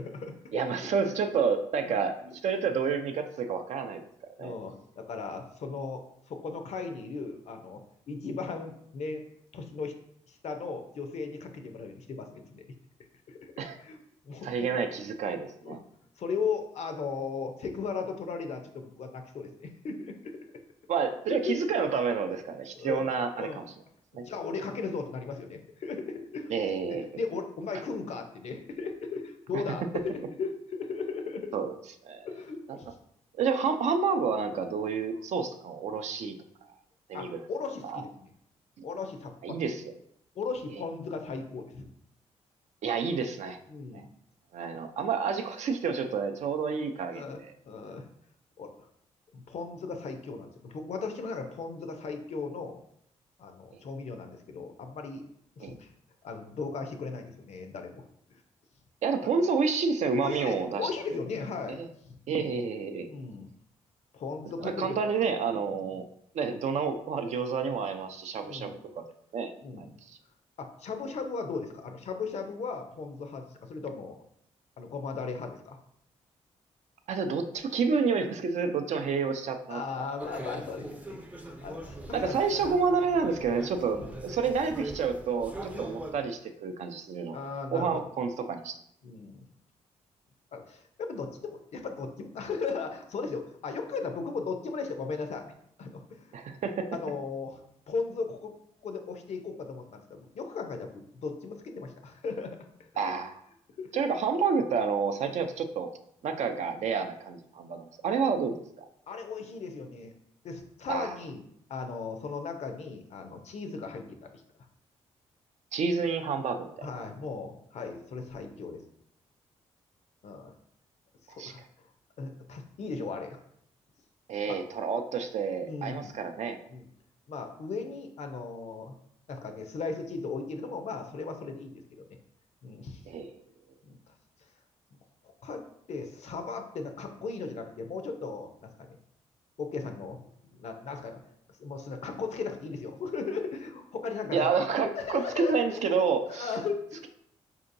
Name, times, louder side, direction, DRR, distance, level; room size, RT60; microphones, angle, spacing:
voice 1, 0.0-0.9 1.8-1.9 2.2-2.3 4.4-9.2 9.5-9.9 10.3-12.7 13.3-14.0 14.2-14.9 15.6-15.8 16.2-20.4 21.3-21.7 22.8-23.0 23.4-23.6 24.1-26.5 26.9-31.5 32.2-33.0 37.1-38.3 38.8-39.6 40.4-41.9 43.7-44.1 47.1-48.1 48.6-48.9 49.3-52.8 53.4-55.2 55.6-55.9 56.2-58.0 58.3-58.4 60.2-62.5 63.0-63.5 64.1-65.0 68.4-68.8 69.6-69.9 70.6-74.2 74.8-75.8 79.7-81.2 81.6-82.4 83.9-84.1 85.8-85.9 87.3-88.0 89.0-89.4 90.5-95.4 95.8-96.4 96.9-97.6 97.9-98.5 98.8-102.6 103.8-103.9 105.3-105.4 109.1-110.1 110.4-111.4 111.7-114.4 116.8-118.8 120.2-120.5 121.3-121.6 122.2-123.4 124.5-124.6 125.6-126.2 126.7-126.9 127.3-129.0 129.3-132.1 132.6-133.0 133.8-134.0 135.4-135.6 135.9-138.9 139.6-140.2 140.5-141.2 141.6-144.6 145.0-145.9 146.3-147.1, left 4 dB, 60° left, 6 dB, 0.6 m, -37 dB
voice 2, 0.5-2.2 2.4-4.0 4.4-4.5 13.6-13.8 14.4-15.8 20.9-23.6 24.1-24.2 26.5-27.0 29.5-29.6 31.5-31.8 32.0-32.3 32.7-32.8 33.4-36.4 37.1-37.4 37.8-38.0 39.4-39.9 42.8-43.6 44.5-47.5 55.6-55.7 59.0-61.2 61.7-61.9 62.3-63.1 64.6-66.0 66.3-69.0 69.3-69.5 69.8-69.9 77.1-80.1 82.1-84.0 84.2-87.4 87.7-88.8 96.3-96.9 103.0-103.4 103.9-105.9 106.2-108.9 110.9-111.1 115.7-116.9 121.3-121.5 124.3-126.6 133.1-133.3 144.3-146.5, right 5 dB, 65° right, 6 dB, 0.4 m, -29 dB
sound 1, 80.2-86.1, right 1 dB, 10° right, 0.5 m, -41 dB
4.4 x 2.7 x 2.6 m, 0.71 s
supercardioid pair, 65°, 13 cm